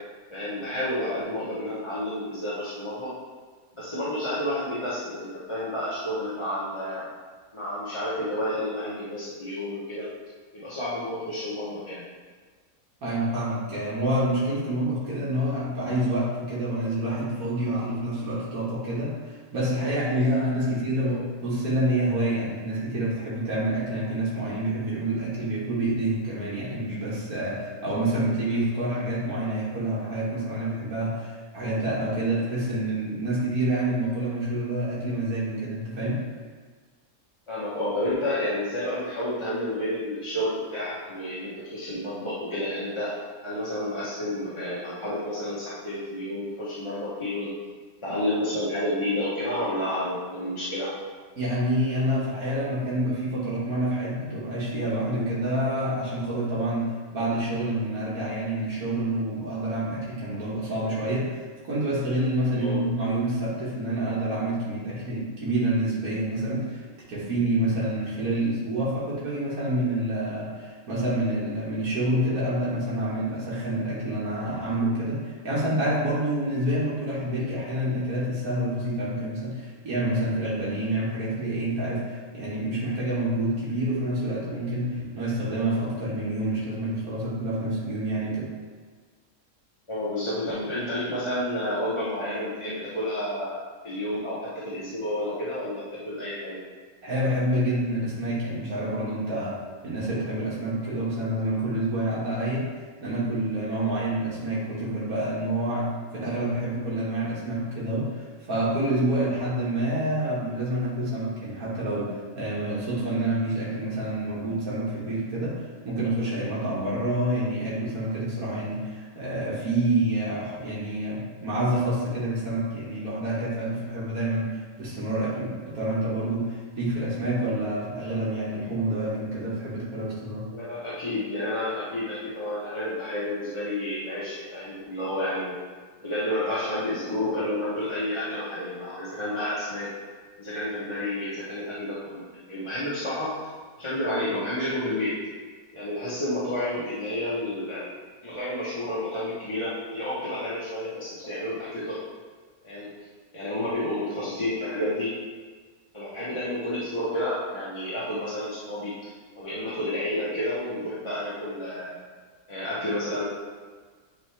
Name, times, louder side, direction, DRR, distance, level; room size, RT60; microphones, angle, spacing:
voice 1, 0.3-3.1 3.7-7.1 7.5-10.1 10.5-12.0 21.0-21.3 37.5-43.1 43.4-47.5 48.0-50.9 62.6-62.8 89.9-96.6 130.5-135.5 136.0-139.9 140.4-143.3 143.8-145.1 145.7-147.9 148.2-152.0 152.6-152.9 153.3-155.1 155.9-161.9 162.5-163.2, left 1 dB, 25° left, -9 dB, 1.1 m, -30 dB
voice 2, 13.0-36.2 51.4-66.8 67.1-88.5 97.0-102.7 103.0-130.5, right 1 dB, 90° right, -7 dB, 2.1 m, -28 dB
9.9 x 4.0 x 3.3 m, 1.5 s
omnidirectional pair, 1.5 m